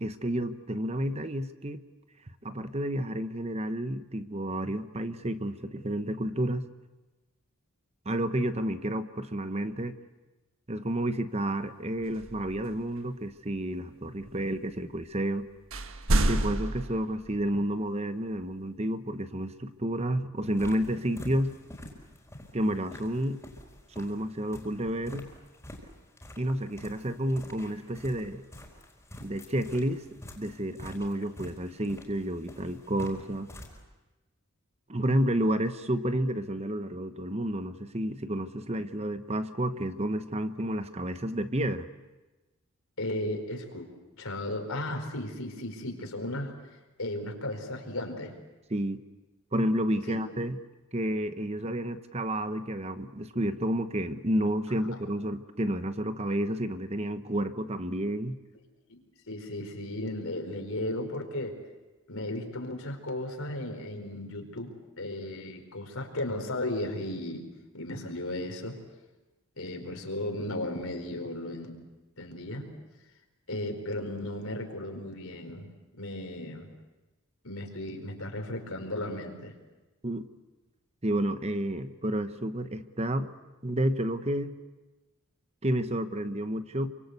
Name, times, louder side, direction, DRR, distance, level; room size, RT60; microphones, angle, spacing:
voice 1, 0.0-1.8 2.4-6.7 8.0-10.0 10.7-15.5 16.3-21.5 22.5-23.4 23.9-25.3 26.4-28.4 29.2-30.0 30.4-33.5 34.9-41.9 48.7-49.0 49.5-50.6 50.9-58.4 80.0-80.3 81.0-83.3 83.6-84.5 85.6-86.9, right 1 dB, 30° right, 10 dB, 1.0 m, -30 dB
sound 1, 11.9-13.2 14.1-14.9 15.2-15.3 15.6-17.5, right 1 dB, 65° right, 1.5 m, -30 dB
sound 2, 20.4-33.8, left 1 dB, 10° left, 4.3 m, -47 dB
voice 2, 43.0-43.9 44.2-46.5 47.0-48.4 50.1-50.2 58.9-59.0 59.3-61.6 62.1-67.5 67.7-68.8 69.6-71.8 72.2-72.7 73.5-76.7 77.4-79.5, left 1 dB, 70° left, 4 dB, 4.7 m, -35 dB
28.5 x 24.5 x 8.2 m, 1.1 s
head